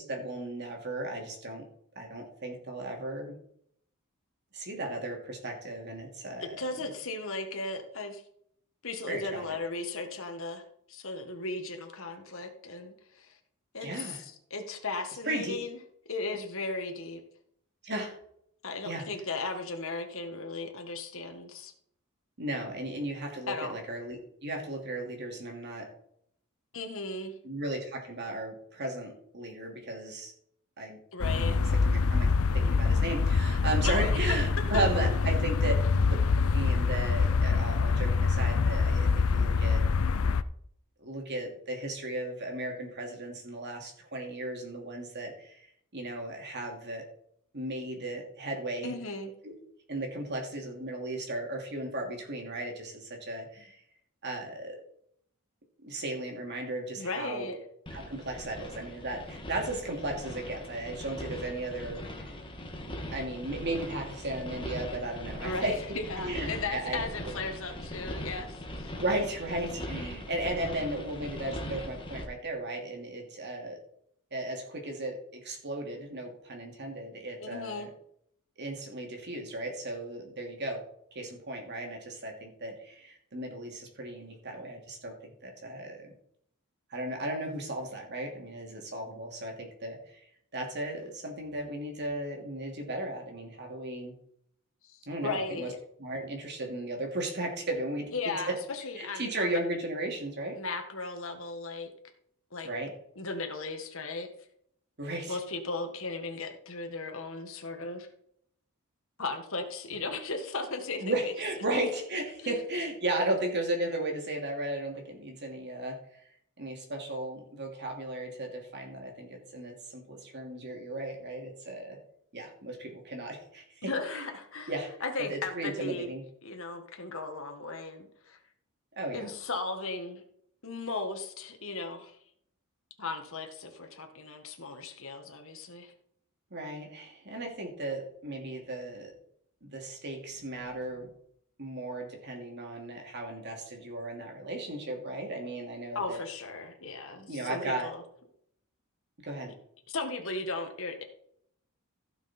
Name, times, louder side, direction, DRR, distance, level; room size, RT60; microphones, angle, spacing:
voice 1, 0.0-1.6 1.9-3.4 4.5-6.6 9.1-9.4 13.8-14.2 15.3-15.5 17.8-18.2 18.8-19.0 22.4-25.9 27.4-30.3 30.8-31.0 31.3-32.3 32.5-39.8 41.0-45.6 45.9-47.0 47.5-48.9 49.4-49.5 49.9-53.8 54.2-54.8 55.8-57.6 57.9-62.3 63.1-65.7 66.2-67.0 68.9-73.8 74.3-77.9 78.6-80.8 81.1-85.1 85.4-86.1 86.9-90.2 90.5-94.1 95.1-95.7 96.0-98.3 99.0-100.6 102.6-102.9 105.0-105.4 111.0-116.0 116.6-122.0 122.3-124.2 124.7-124.9 125.2-126.2 129.0-129.2 136.5-139.1 139.6-141.1 141.6-146.2 147.3-147.9 149.2-149.5, right 1 dB, 55° right, 1 dB, 2.8 m, -35 dB
voice 2, 6.4-8.2 8.8-13.3 13.7-15.8 16.1-17.2 18.6-21.7 23.5-23.8 26.7-27.3 31.1-31.6 33.8-34.2 34.7-35.1 48.8-49.3 57.0-57.6 65.4-68.9 77.4-77.9 94.9-95.8 98.1-99.6 100.5-101.9 102.5-102.7 103.2-104.3 105.3-108.1 109.2-111.3 112.4-112.6 123.8-124.7 125.0-126.1 126.4-128.4 129.1-130.2 130.6-132.2 133.0-135.9 145.9-148.0 149.9-151.0, left 3 dB, 65° left, 5 dB, 1.7 m, -36 dB
sound 1, 31.2-40.4, left 4 dB, 80° left, 0.6 m, -25 dB
sound 2, 57.9-72.2, left 1 dB, 25° left, 1.8 m, -40 dB
15.5 x 6.2 x 4.4 m, 0.68 s
head